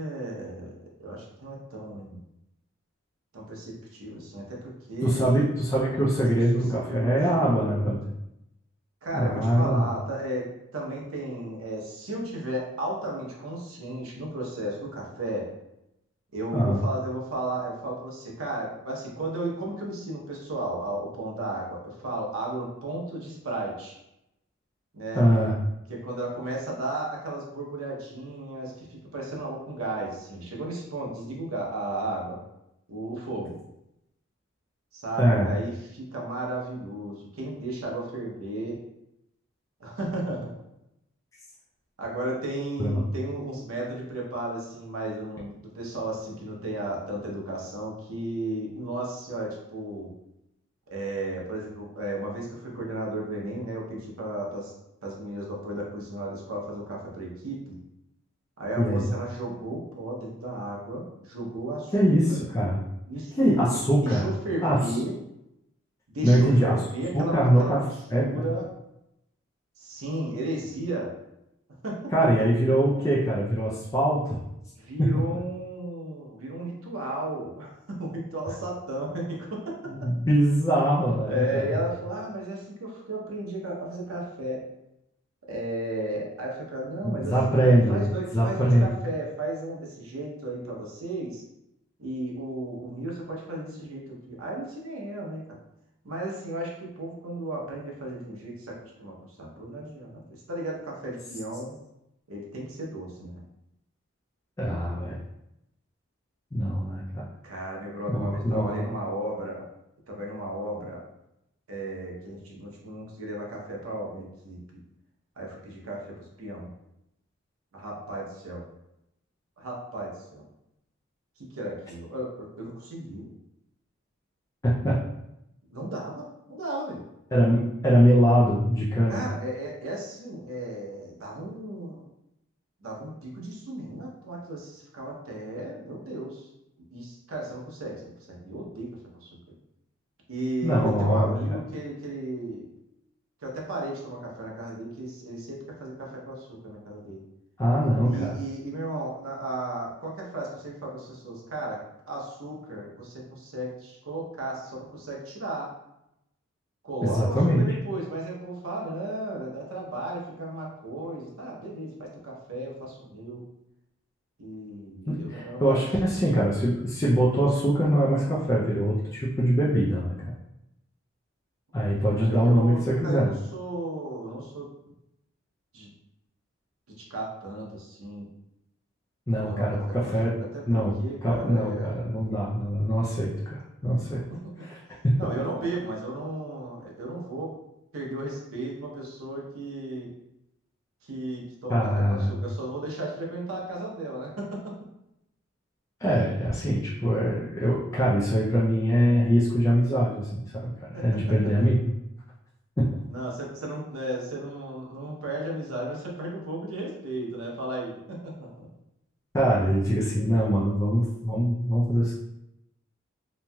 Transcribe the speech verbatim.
Eu acho que não é tão, tão perceptível assim, até Tu porque, sabe, tu sabe que o segredo do café é a água, né, Bante? É cara, eu vou a te água. falar, tá, é, também tem, é, se eu tiver altamente consciente no processo do café, eu vou Aham. fazer, eu vou falar, eu falo pra você, cara, assim, quando eu, como que eu ensino o pessoal a- o ponto da água? Eu falo água no ponto de Sprite, né? Ah, Que é quando ela começa a dar aquelas borbulhadinhas que fica parecendo água com gás, assim. Chegou nesse ponto, desliga o ga- a água, o, o fogo, sabe? é. Aí fica maravilhoso. Quem deixa a água ferver. Agora tem, tem uns métodos de preparo, assim, mais um, do pessoal, assim, que não tem a- tanta educação, que, nossa senhora, tipo, é, por exemplo, é, uma vez que eu fui coordenador do Enem, né, eu pedi para as meninas do apoio da cozinha lá da escola fazer um café para equipe. Aí a E moça, aí? ela jogou o pó dentro da água, jogou o Que isso, açúcar, cara? Que misturou, deixou açúcar? Aç... ferver, Não deixou entendi. ferver aquela, Açúcar no aquela café, cara? mistura. Sim, heresia. Cara, e aí virou o quê, cara? Virou asfalto? Virou um, virou um ritual, um ritual satânico. Bizarro, né, É, e cara? ela falou: Ah, mas é assim que eu, que eu aprendi a a fazer café. É, aí eu falei pra ela: Não, mas assim, é, faz Desaprende, dois, faz dois desaprende. cafés, faz um desse jeito aí pra vocês, e o, o meu você pode fazer desse jeito aqui. Aí eu ensinei ela, né, cara? Mas assim, eu acho que o povo, quando aprende a fazer de um jeito, se acostuma com o sabor, não adianta. Você tá ligado que o café de peão, ele tem que ser doce, né? Ah, velho. Não, né, cara? Cara, meu brother, uma Não, vez eu não trabalhei rola. numa obra, eu trabalhei numa obra é, que a gente não, não conseguia levar café pra obra, minha equipe. Aí eu fui pedir café pros peão. Rapaz do céu, rapaz do céu. O que que era aquilo? Eu, eu- eu não consegui. Não dava, não dava, velho. Era, era melado de cana. Cara, é, é, é assim, é, dava um, dava um pico de insulina, tomar aquilo assim, você ficava até, meu Deus. E, cara, você não consegue, você não consegue. Eu odeio café com açúcar. E Não, eu não tenho um rola, amigo cara. que ele, que ele que eu até parei de tomar café na casa dele, que ele, ele sempre quer fazer café com açúcar na casa dele. Ah, não, cara. E, e, e, meu irmão, na- a, qual que é a frase que eu sempre falo para as pessoas? Cara, açúcar você consegue colocar, você só não consegue tirar. Coloca o açúcar Exatamente. depois, mas aí o povo fala, não, dá dá trabalho, fica a mesma coisa. Tá, beleza, faz teu café, eu faço o meu. E eu não, eu não Eu acho que é assim, cara. consigo. Se, se botou açúcar, não é mais café, virou outro tipo de bebida, né, cara? Aí pode Cara, dar o nome que eu, você eu, cara, eu não quiser. sou, não sou de criticar tanto assim Não, colocar o cara, o café com café. açúcar, até Não, porque, ca- cara, não, é. cara, não dá, não dá, não aceito, cara, não aceito. Não, eu não bebo, mas eu não, eu não vou perder o respeito pra uma pessoa que, que, que toma café com Cara, açúcar. Eu só não vou deixar de frequentar a casa dela, né? é, é assim, tipo, é, eu, cara, isso aí pra mim é risco de amizade, assim, sabe, cara? É de perder amigo. Não, você, você não, é, você não, não perde a amizade, mas você perde um pouco de respeito, né? Fala aí. Cara, eu digo assim, não, mano, vamos, vamos, vamos fazer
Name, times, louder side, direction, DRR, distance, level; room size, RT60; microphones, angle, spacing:
voice 1, 0.0-2.2 3.3-5.5 6.9-7.9 9.0-10.5 10.7-15.5 16.3-24.0 24.9-25.3 25.9-32.4 32.9-33.6 34.9-38.8 39.8-40.5 42.0-50.1 50.9-54.7 55.0-57.8 58.6-62.5 63.1-65.1 66.1-68.6 69.8-71.1 71.8-72.1 74.8-80.1 81.3-84.6 85.5-87.3 87.6-91.4 92.0-95.4 96.0-101.7 102.3-103.4 107.4-109.6 110.1-111.0 111.7-114.6 115.4-116.7 117.7-118.6 119.6-120.4 121.5-123.3 125.7-127.0 129.1-132.1 132.8-136.5 136.9-138.9 139.2-139.3 140.3-142.7 143.4-147.2 148.0-155.7 156.8-163.4 164.4-165.8 172.2-174.7 175.7-175.9 177.1-178.3 179.3-180.1 180.5-182.0 185.2-187.6 187.9-190.1 191.0-194.8 200.9-201.0 203.1-208.7, right 1 dB, 80° right, -2 dB, 0.7 m, -34 dB
voice 2, 5.0-8.1 9.1-9.8 16.5-16.8 25.1-25.5 35.2-35.5 42.8-43.1 58.8-59.1 61.9-62.8 63.3-64.3 64.6-64.8 66.2-66.8 67.1-67.8 68.1-68.3 72.1-74.4 75.0-75.1 79.9-81.6 87.0-88.0 88.3-88.9 104.6-105.1 106.5-107.0 108.1-108.9 124.6-125.0 127.3-129.3 140.6-141.6 147.6-148.3 157.0-157.7 165.1-170.3 171.7-173.3 179.3-180.3 180.7-180.9 181.2-184.2 185.0-185.1 191.7-192.4 196.0-201.9 202.8-202.9 209.3-212.1, equal, 15° left, -5 dB, 0.4 m, -23 dB
3.0 x 2.6 x 2.2 m, 0.84 s
head